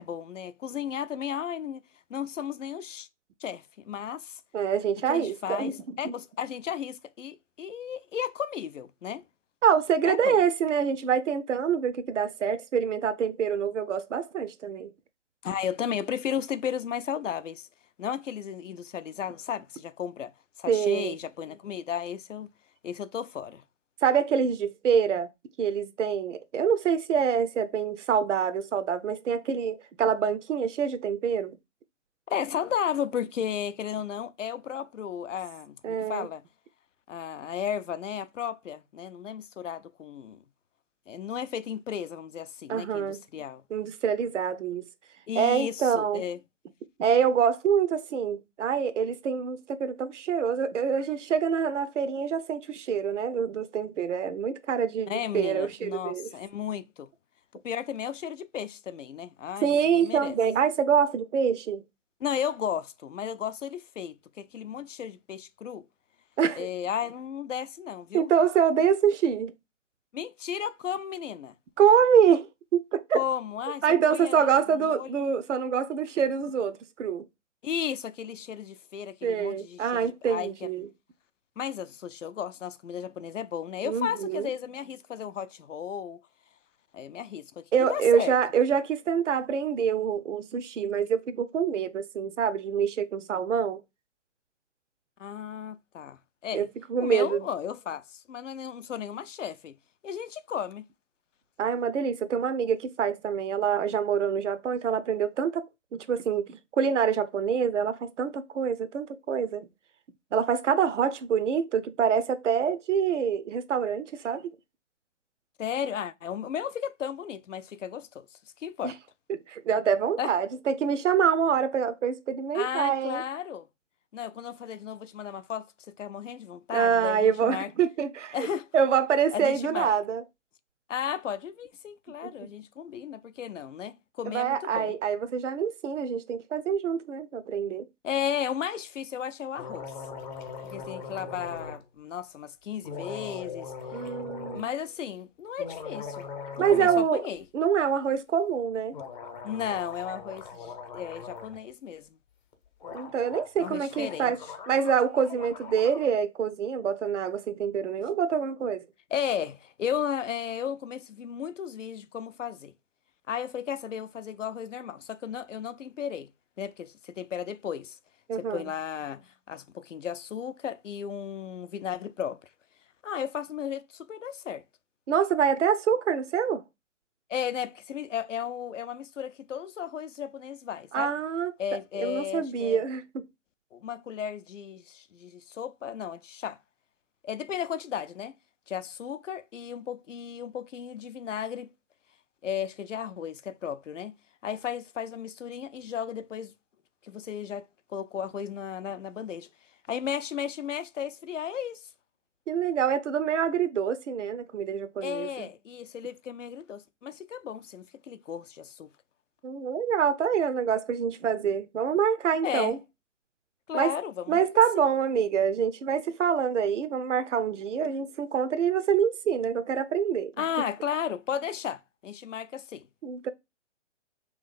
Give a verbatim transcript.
bom, né? Cozinhar também, ai, não somos nenhum chefe, mas É, a gente o que a gente arrisca. faz é gos- a gente arrisca e, e, e é comível, né? Ah, o É segredo é bom. esse, né? A gente vai tentando ver o que que dá certo, experimentar tempero novo, eu gosto bastante também. Ah, eu também. Eu prefiro os temperos mais saudáveis. Não aqueles in- industrializados, sabe? Que você já compra sachê e Sim. já põe na comida. Ah, esse eu, esse eu tô fora. Sabe aqueles de feira que eles têm? Eu não sei se é, se é bem saudável, saudável, mas tem aquele, aquela banquinha cheia de tempero. É saudável, porque, querendo ou não, é o próprio, a, como que É, fala? A, a erva, né? A própria, né? Não é misturado com. é, Não é feito em empresa, vamos dizer assim, né? Que é aham, industrial. industrializado isso. É, Isso, então, é. é, eu gosto muito assim. Ai, eles têm uns temperos tão cheirosos. Eu- eu- a gente chega na, na feirinha e já sente o cheiro, né, do- dos temperos. É muito cara de, de É, feira o menina, cheiro nossa, é deles. muito. O pior também é o cheiro de peixe também, né? Ai, ninguém Sim, também. merece. Ai, você gosta de peixe? Não, eu gosto, mas eu gosto ele feito, que é aquele monte de cheiro de peixe cru. É, ai, não, não desce não, viu? Então você odeia sushi? Mentira, eu como, menina. Come! Como? Ai, Ah, você então você põe só ali gosta o do, molho. do, só não gosta do cheiro dos outros, cru. Isso, aquele cheiro de feira, aquele monte Sei. de Ah, cheiro de. Ai, que. entendi. Mas o sushi eu gosto, nossa, comida japonesa é bom, né? Eu faço que às Uhum. vezes eu me arrisco a fazer um hot roll, aí eu me arrisco aqui e Eu, dá eu já, certo. eu já quis tentar aprender o, o sushi, mas eu fico com medo, assim, sabe? De mexer com salmão. Ah, tá. Eu É, fico com o meu, medo. ó, eu faço, mas não, é nenhum- não sou nenhuma chefe. E a gente come. Ah, é uma delícia. Eu tenho uma amiga que faz também. Ela já morou no Japão, então ela aprendeu tanta, tipo assim, culinária japonesa. Ela faz tanta coisa, tanta coisa. Ela faz cada hot bonito que parece até de restaurante, sabe? Sério? Ah, o o meu não fica tão bonito, mas fica gostoso. Isso que importa. Deu até vontade. Você tem que me chamar uma hora pra, pra eu Ah, experimentar, hein? claro. Não, eu- quando eu fazer de novo, vou te mandar uma foto pra você ficar morrendo de vontade, daí a Ah, eu gente vou, marca. eu vou A aparecer aí gente do marca. nada. Ah, pode vir, sim, claro. A gente combina, por que não, né? Comer é Vai, muito bom. aí, aí você já me ensina, a gente tem que fazer junto, né? Pra aprender. É, o mais difícil eu acho é o arroz. Porque você tem que lavar, nossa, umas quinze vezes. Hum, Mas assim, não é difícil. No Mas é começo eu o, apanhei. não é um arroz comum, né? Não, é um arroz é, japonês mesmo. Então eu nem É sei um como arroz é que faz. diferente. Mas ah, o cozimento dele é cozinha, bota na água sem tempero nenhum, ou bota alguma coisa. É, eu, é, eu no começo vi muitos vídeos de como fazer. Aí eu falei, quer saber, eu vou fazer igual arroz normal. Só que eu não, eu não temperei, né? Porque você tempera depois. Você põe Aham. lá as- um pouquinho de açúcar e um vinagre próprio. Ah, eu faço do meu jeito, super dá certo. Nossa, vai até açúcar no seu? É, né? Porque você me- é, é, o- é uma mistura que todos os arroz japoneses vai, sabe? Ah, tá. Eu não É, é, acho que sabia. é uma colher de, de sopa, não, é de chá. É, depende da quantidade, né? De açúcar e um, po- e um pouquinho de vinagre, é, acho que é de arroz, que é próprio, né? Aí faz, faz uma misturinha e joga depois que você já colocou o arroz na, na, na bandeja. Aí mexe, mexe, mexe, até esfriar, e é isso. Que legal. É tudo meio agridoce, né, na comida japonesa. É, isso, ele fica meio agridoce. Mas fica bom, sim, não fica aquele gosto de açúcar. Hum, legal, tá aí o negócio pra gente fazer. Vamos marcar É, então. Mas, claro, vamos mas marcar tá sim. bom, amiga. A gente vai se falando aí, vamos marcar um dia, a gente se encontra e você me ensina, que eu quero aprender. Ah, claro, pode deixar. A gente marca sim. Então,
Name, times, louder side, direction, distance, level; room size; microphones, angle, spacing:
voice 1, 0.0-1.8 2.1-3.1 3.4-4.4 5.1-9.2 10.0-10.4 15.4-17.7 18.0-20.3 20.6-22.5 22.8-23.6 32.3-36.4 37.1-40.4 41.1-43.6 45.3-46.4 55.1-57.1 57.6-60.3 62.2-65.8 66.5-68.3 70.1-71.5 73.1-73.8 74.1-74.3 74.8-75.1 77.6-80.7 81.6-86.2 86.9-88.4 95.2-96.7 97.0-99.7 100.0-100.8 115.6-118.3 118.6-119.0 120.2-120.3 122.5-123.7 124.1-127.7 128.3-128.7 129.3-129.9 130.9-134.9 138.0-139.9 140.7-143.7 144.5-146.2 146.6-147.4 149.4-152.1 153.6-154.3 159.1-162.7 163.3-166.3 166.6-168.0 168.4-172.4 173.0-174.6 177.3-181.1 181.6-182.8 183.7-186.6 187.2-188.3 188.7-191.7 192.4-194.1 194.4-196.5 197.1-199.5 199.9-201.8 205.0-208.9 212.4-212.7 213.7-214.5 214.8-214.9 220.4-222.9, left 8 dB, 85° left, 0.5 m, -34 dB
voice 2, 4.5-5.7 6.0-6.1 9.6-14.9 20.7-21.2 24.0-25.3 25.6-31.6 35.8-36.3 42.7-43.2 43.7-44.8 45.3-46.2 47.0-56.3 59.6-61.8 66.4-66.7 68.1-69.5 71.8-72.5 72.7-73.2 73.8-77.2 79.2-80.9 83.8-84.5 87.7-93.8 96.5-97.4 101.6-109.7 110.3-114.5 118.8-118.9 119.3-123.2 126.7-128.5 128.7-130.2 132.2-132.3 134.3-137.9 143.9-144.6 146.6-147.2 147.5-149.0 152.9-154.4 154.7-158.9 168.3-168.6 175.1-176.6 180.9-181.5 182.0-183.0 202.5-205.5 209.4-212.8 213.7-213.9 214.3-220.3 223.0-223.3, right 7 dB, 80° right, 0.6 m, -26 dB
sound 1, 139.6-141.8 142.8-144.6 145.4-147.1 147.4-147.5 148.9-151.6 152.5-152.6 152.8-156.1, left 6 dB, 40° left, 0.8 m, -40 dB
3.2 x 3.0 x 3.9 m
hypercardioid pair, 150°, 36 cm